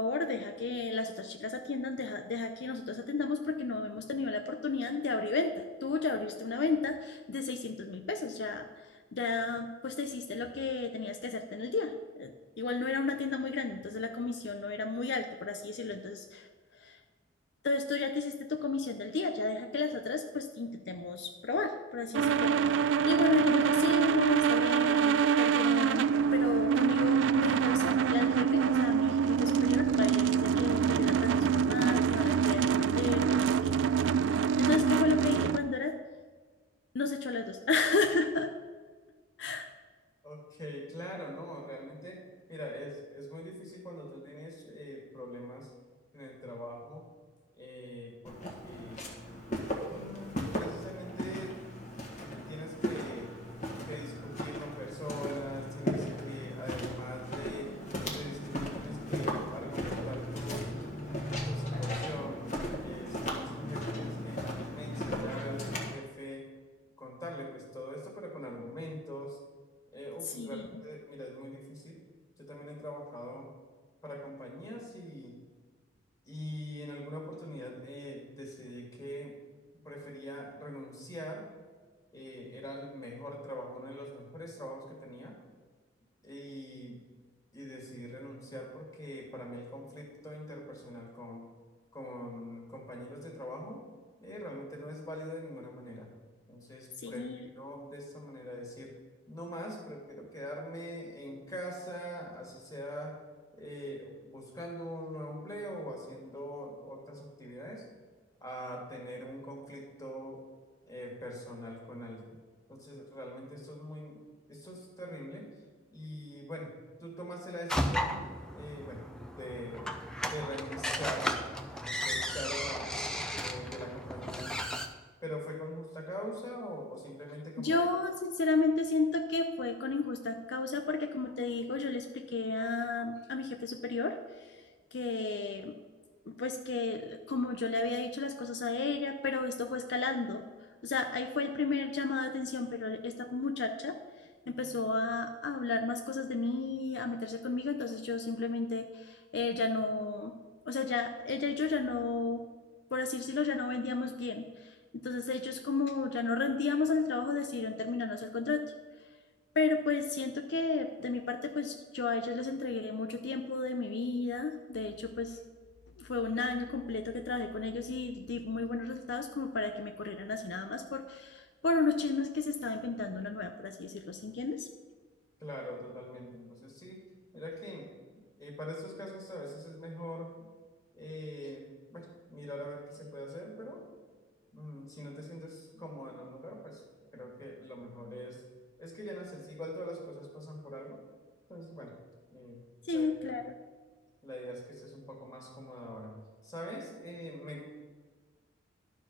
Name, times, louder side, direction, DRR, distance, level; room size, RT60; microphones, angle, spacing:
voice 1, 0.0-16.5 16.8-17.0 17.6-33.7 34.2-34.3 34.6-36.0 36.9-38.5 39.4-39.7 70.3-70.6 97.0-97.5 127.6-134.6 134.9-135.7 136.3-140.5 140.8-144.0 144.5-150.3 150.7-152.4 152.9-154.7 155.0-158.7 159.6-165.4 166.0-174.7 192.9-193.4, left 4 dB, 65° left, 6 dB, 0.5 m, -33 dB
burning iceberg, 22.1-35.6, right 7 dB, 75° right, 0.3 m, -26 dB
voice 2, 40.2-42.2 42.5-45.7 46.1-47.1 47.6-49.0 49.9-51.6 52.1-53.3 53.9-57.8 58.0-60.7 61.4-64.5 64.7-66.5 67.0-69.4 69.9-72.0 72.4-73.5 74.0-75.4 76.3-79.4 79.7-81.5 82.1-85.4 86.2-87.1 87.5-91.5 91.9-93.9 94.2-96.1 96.5-97.3 97.5-99.0 99.3-103.2 103.5-107.9 108.4-110.5 110.9-112.4 112.7-114.2 114.5-115.5 115.9-116.7 117.0-119.1 119.4-119.9 120.3-121.5 121.8-123.0 123.4-124.6 125.2-127.8 175.4-177.1 177.3-177.9 178.1-180.5 180.9-183.9 184.5-186.8 187.1-188.4 188.8-191.0 191.5-192.0 192.3-192.6 192.9-193.3 194.2-196.2 196.4-197.7, equal, 20° left, -1 dB, 2.0 m, -43 dB
Walk footsteps, 48.3-66.0, equal, 45° left, 1.6 m, -37 dB
sound 1, 117.7-124.9, equal, 5° left, 0.6 m, -35 dB
12.0 x 4.6 x 6.0 m, 1.4 s
head